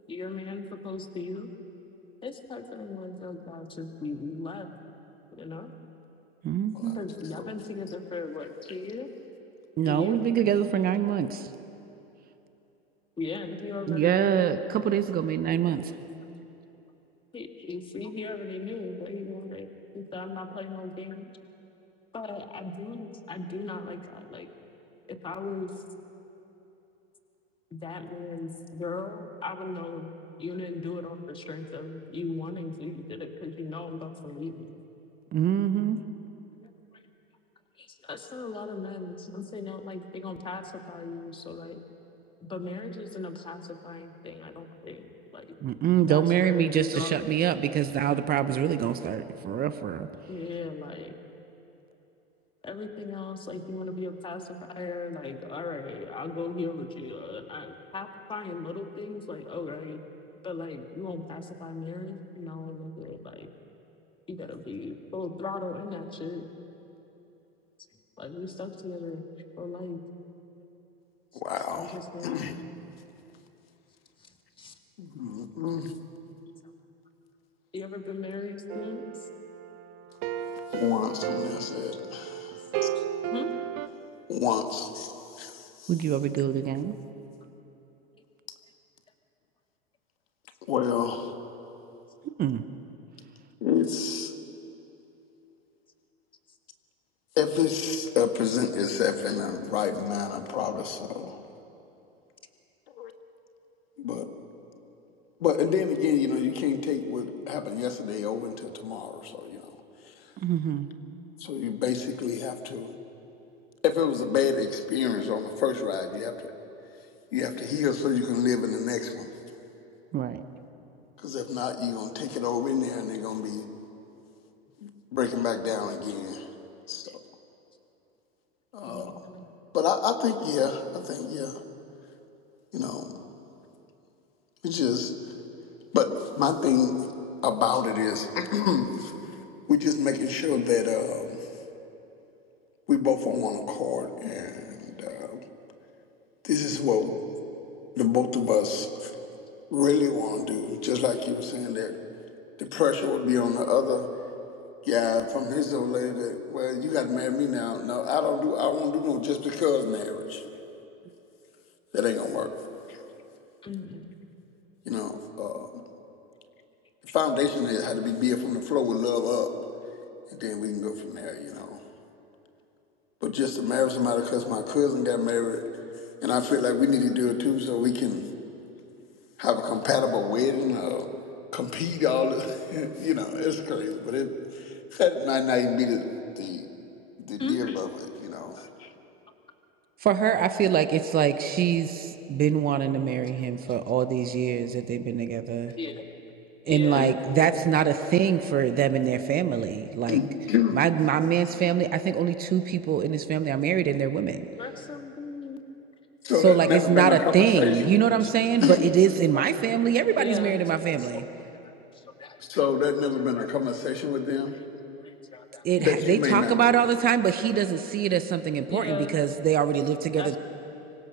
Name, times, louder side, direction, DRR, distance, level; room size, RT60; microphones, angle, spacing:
voice 1, 0.1-1.5 2.2-4.7 5.3-5.7 6.9-9.1 9.9-10.2 13.2-14.5 17.3-19.7 19.9-21.3 22.1-24.5 25.1-25.7 27.7-30.1 30.4-34.7 36.6-36.7 37.8-41.8 42.4-45.1 45.3-45.5 45.9-47.2 50.3-51.1 52.6-60.0 60.4-63.5 64.3-66.4 68.2-69.2 69.6-70.0 71.7-72.6 74.2-74.7 77.7-79.0 82.9-83.0 83.3-83.5 128.8-129.4 163.6-164.1 187.4-187.6 188.4-188.7 193.3-193.4 195.7-196.1 196.6-197.1 204.5-205.6 206.2-206.9 208.2-208.3 209.3-209.4 210.2-211.2 211.5-212.4 213.2-213.3 214.5-214.6 215.0-215.9 216.6-216.7 217.5-217.8 218.7-219.2 220.2-220.4, left 3 dB, 15° left, 6 dB, 2.0 m, -37 dB
voice 2, 6.4-7.0 9.8-11.5 13.9-15.9 35.3-36.0 45.6-50.1 85.9-86.9 92.2-92.6 110.4-110.9 120.1-120.4 190.0-195.8 196.7-200.2 200.7-204.5 206.3-211.2 215.6-220.4, right 9 dB, 30° right, 12 dB, 1.0 m, -24 dB
voice 3, 71.4-71.9 72.2-72.5 75.0-75.9 80.7-82.9 84.3-85.9 90.7-91.3 93.6-94.3 97.4-101.4 103.0-103.1 104.0-104.3 105.4-109.6 111.4-112.9 113.8-116.5 117.3-119.3 121.2-123.7 124.8-126.5 126.9-127.2 128.7-129.1 129.7-131.6 132.7-133.2 134.6-135.1 135.9-137.1 137.4-139.1 139.7-141.5 142.9-145.4 146.4-147.2 148.0-149.1 149.7-152.0 152.6-154.1 154.8-160.4 161.9-162.5 162.9-163.0 164.9-165.8 167.0-169.5 170.3-171.8 173.2-175.6 176.2-178.3 179.4-181.1 181.5-186.1 186.4-186.7 187.2-188.9 197.0-197.1 197.4-197.6 200.1-200.8 206.2-207.9 208.6-208.9 212.4-214.6 215.8-216.6, left 7 dB, 70° left, 8 dB, 1.9 m, -27 dB
sound 1, 78.7-83.9, right 11 dB, 50° right, 1.3 m, -34 dB
25.5 x 23.5 x 6.3 m, 3.0 s
figure-of-eight pair, 90°, 31 cm